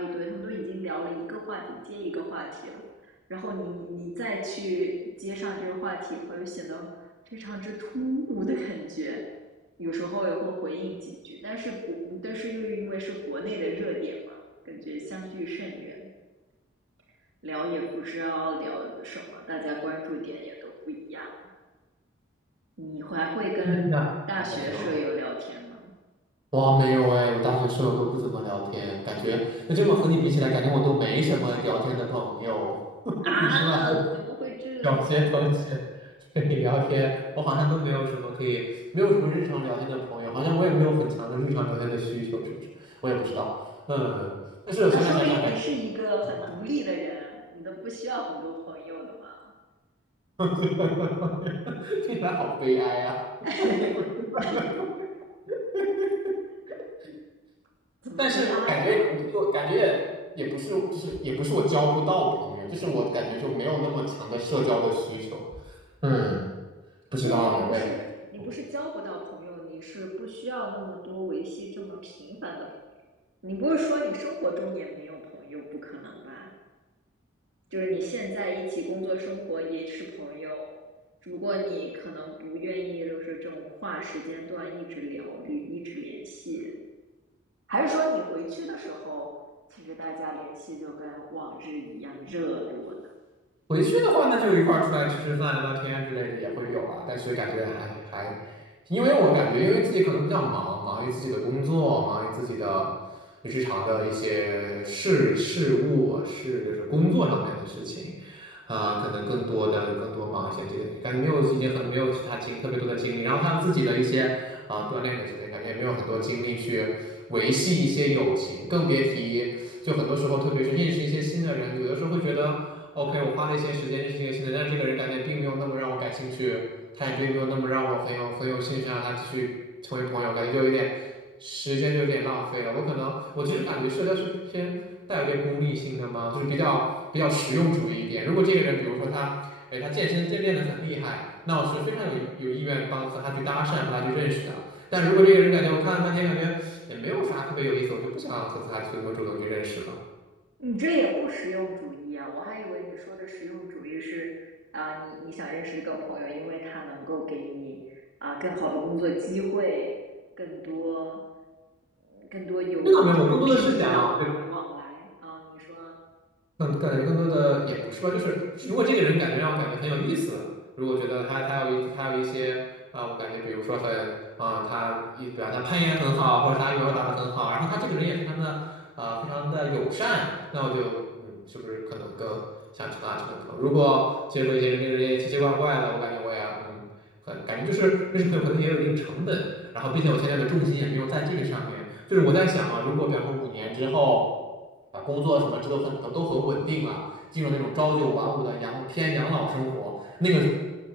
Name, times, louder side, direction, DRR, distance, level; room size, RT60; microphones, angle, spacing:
voice 1, 0.0-2.8 3.3-6.9 7.3-9.2 9.8-16.1 17.4-21.3 22.8-23.9 24.3-25.9 33.2-35.5 44.9-49.5 53.4-53.9 54.3-54.7 58.0-59.1 67.2-68.0 68.3-72.7 73.4-76.5 77.7-80.7 81.2-86.7 87.7-89.3 89.7-93.0 150.6-157.8 158.2-159.9 160.4-161.2 162.1-166.0, right 1 dB, 80° right, 0 dB, 3.0 m, -32 dB
voice 2, 23.6-24.0 24.7-24.8 26.5-32.8 33.0-34.0 34.8-35.8 36.3-38.6 38.9-42.6 42.9-43.5 43.9-44.3 44.7-45.4 50.4-53.1 54.5-54.6 55.5-56.1 56.7-56.8 57.0-57.1 58.2-60.0 60.3-65.4 66.0-66.4 67.1-67.8 93.7-98.5 98.9-102.9 103.4-126.6 127.0-129.5 129.8-131.1 131.4-134.7 135.1-136.8 137.1-150.0 162.8-164.1 166.6-170.4 170.8-172.6 172.9-174.1 174.4-182.4 182.7-184.0 184.3-186.8 187.3-194.2 194.9-197.0 197.3-200.5, equal, 25° right, 0 dB, 6.0 m, -26 dB
19.5 x 18.0 x 7.7 m, 1.2 s
head